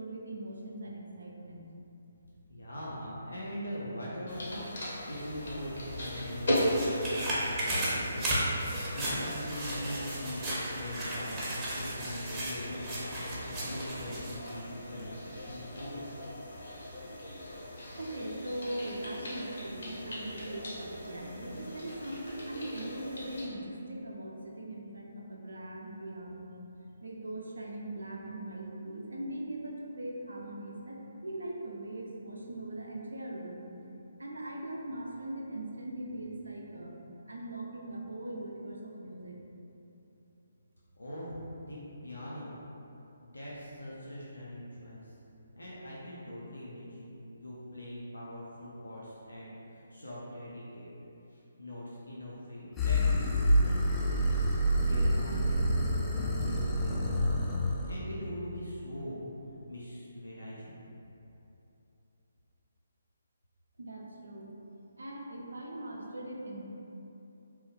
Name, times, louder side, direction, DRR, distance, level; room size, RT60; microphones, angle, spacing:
voice 1, 0.0-1.7 18.0-26.6 27.0-33.6 34.2-39.4 63.8-64.5 65.0-66.6, right 1 dB, 75° right, -1 dB, 0.5 m, -40 dB
voice 2, 2.5-4.6 5.1-12.9 13.2-16.1 41.0-41.4 41.7-42.6 43.2-45.1 45.6-50.9 51.3-54.4 54.8-57.5 57.9-59.3 59.7-60.8, equal, 85° left, -7 dB, 0.5 m, -42 dB
sound 1, 4.3-23.4, equal, 60° left, 0.8 m, -39 dB
sound 2, 5.8-14.6 15.0-15.1, right 1 dB, 20° right, 0.7 m, -35 dB
sound 3, 52.8-58.0, equal, 10° left, 0.3 m, -27 dB
3.0 x 2.2 x 3.3 m, 2.9 s
figure-of-eight pair, 140°, 0 cm